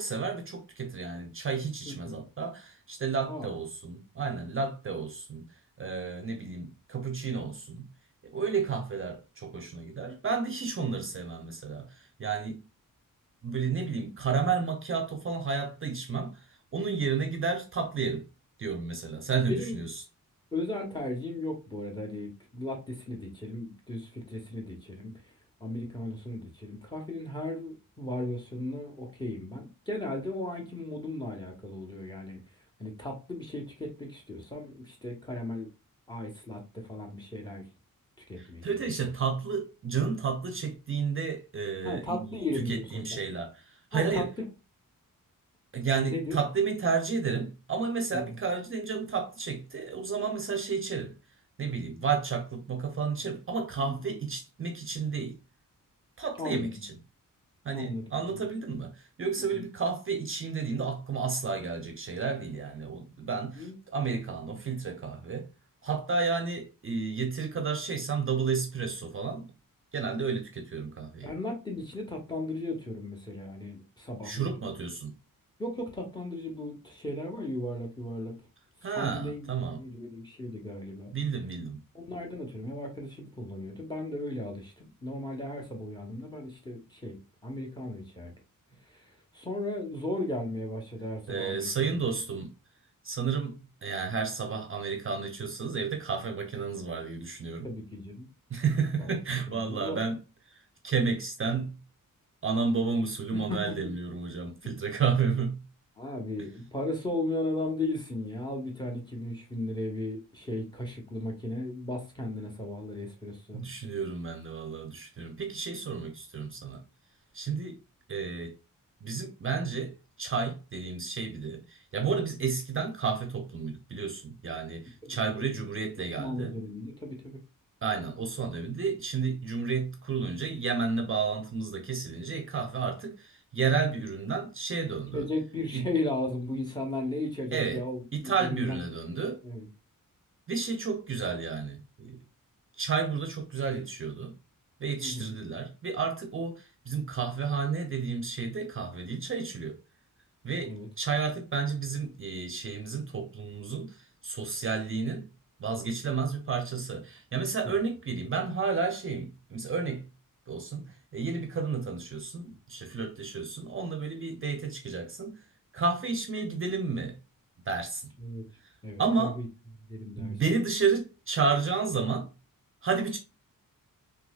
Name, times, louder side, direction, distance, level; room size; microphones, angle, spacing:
voice 1, 0.0-5.4 5.8-7.9 8.2-12.6 13.4-18.2 18.6-20.0 38.4-44.3 45.7-51.1 51.6-55.4 56.2-57.0 57.6-65.5 65.8-69.5 69.9-71.3 74.2-75.1 78.8-79.8 81.1-81.8 91.3-92.5 93.0-97.7 98.5-100.2 100.8-101.8 102.4-105.6 113.5-116.8 117.3-117.8 118.1-118.5 119.0-126.5 127.8-135.3 135.7-135.9 137.5-137.8 138.1-139.4 140.5-142.2 142.8-144.4 144.8-149.8 150.4-155.3 155.6-160.1 160.5-165.4 165.7-167.2 167.7-168.1 168.6-168.7 169.0-169.4 170.2-172.3 172.8-173.2, right 5 dB, 40° right, 0.5 m, -31 dB
voice 2, 1.8-2.2 3.3-3.5 19.2-19.8 20.5-25.1 25.6-32.4 32.8-35.7 36.1-37.7 38.3-38.6 39.0-39.1 41.8-43.2 43.9-44.2 46.1-46.4 48.1-48.2 53.9-54.0 56.4-56.7 57.7-58.4 59.5-59.6 63.5-63.7 71.2-74.5 75.6-78.3 79.0-79.5 79.8-81.1 81.9-88.4 89.3-92.0 97.6-98.3 99.0-99.1 99.5-100.0 103.3-103.9 106.0-113.6 125.0-125.5 126.2-127.4 135.1-138.8 139.4-139.7 145.0-145.3 150.6-150.9 157.6-157.8 168.2-168.4 168.8-169.5 169.9-170.4, left 1 dB, 15° left, 0.7 m, -36 dB
3.9 x 2.7 x 2.3 m
wide cardioid pair, 175°, 34 cm